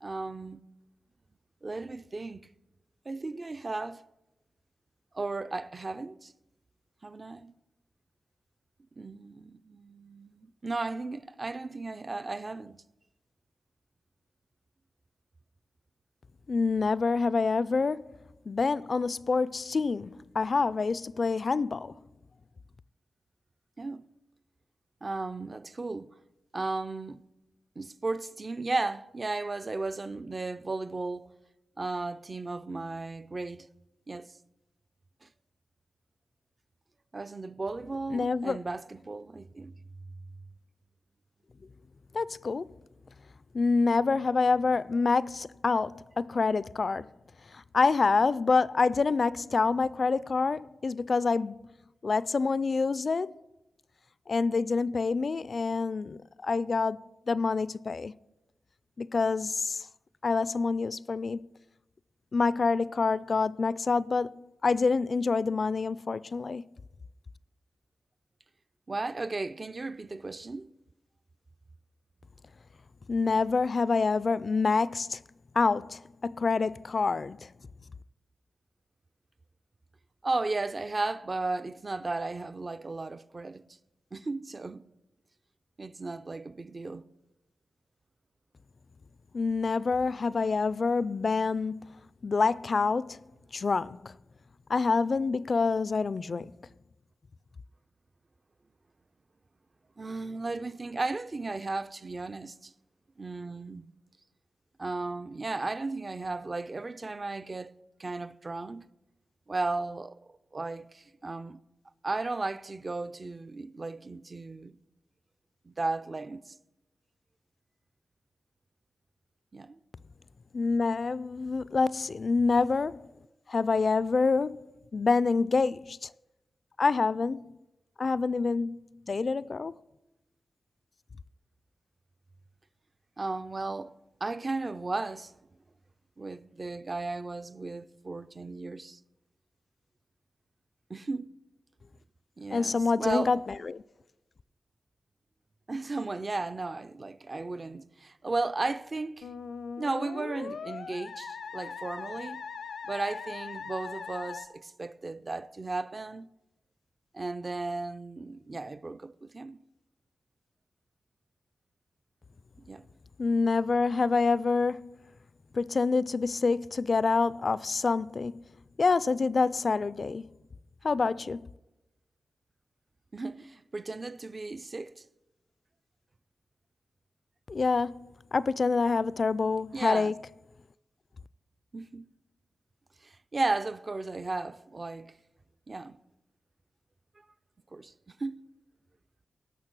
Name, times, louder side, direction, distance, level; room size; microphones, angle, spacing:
voice 1, 0.0-0.6 1.6-2.4 3.1-4.0 5.1-6.3 7.0-7.6 9.0-12.8 23.8-24.1 25.0-26.1 26.5-27.2 27.8-31.3 31.8-33.7 34.1-34.3 35.2-35.3 37.1-40.4 68.9-70.7 80.2-83.6 84.1-84.8 85.8-87.0 100.0-102.7 103.2-103.9 104.8-107.7 108.0-108.9 109.5-110.2 110.5-111.6 112.0-114.8 115.6-116.5 119.5-119.8 133.2-133.9 134.2-135.3 136.2-139.0 140.9-141.3 142.4-143.4 145.7-149.3 149.8-152.4 152.9-156.3 157.1-159.6 162.7-162.9 173.1-175.0 179.7-180.1 181.7-182.1 183.0-185.1 185.7-186.0 187.7-187.9 188.2-188.4, right 3 dB, 35° right, 0.4 m, -35 dB
voice 2, 16.5-18.2 18.5-21.9 38.1-38.6 42.1-42.7 43.5-47.1 47.5-51.6 52.0-53.4 54.3-57.0 57.3-58.1 59.0-59.9 60.2-61.4 62.3-66.6 73.1-75.2 75.6-77.5 89.3-91.9 92.2-93.2 93.5-94.2 94.7-96.5 120.5-123.1 123.5-126.1 126.8-127.5 128.0-129.8 142.5-143.8 163.2-164.9 165.5-168.3 168.8-170.3 170.8-171.5 177.5-180.1, left 4 dB, 45° left, 0.3 m, -27 dB
Musical instrument, 149.2-154.5, left 5 dB, 85° left, 0.6 m, -40 dB
18.0 x 6.3 x 6.1 m
wide cardioid pair, 105°, 0 cm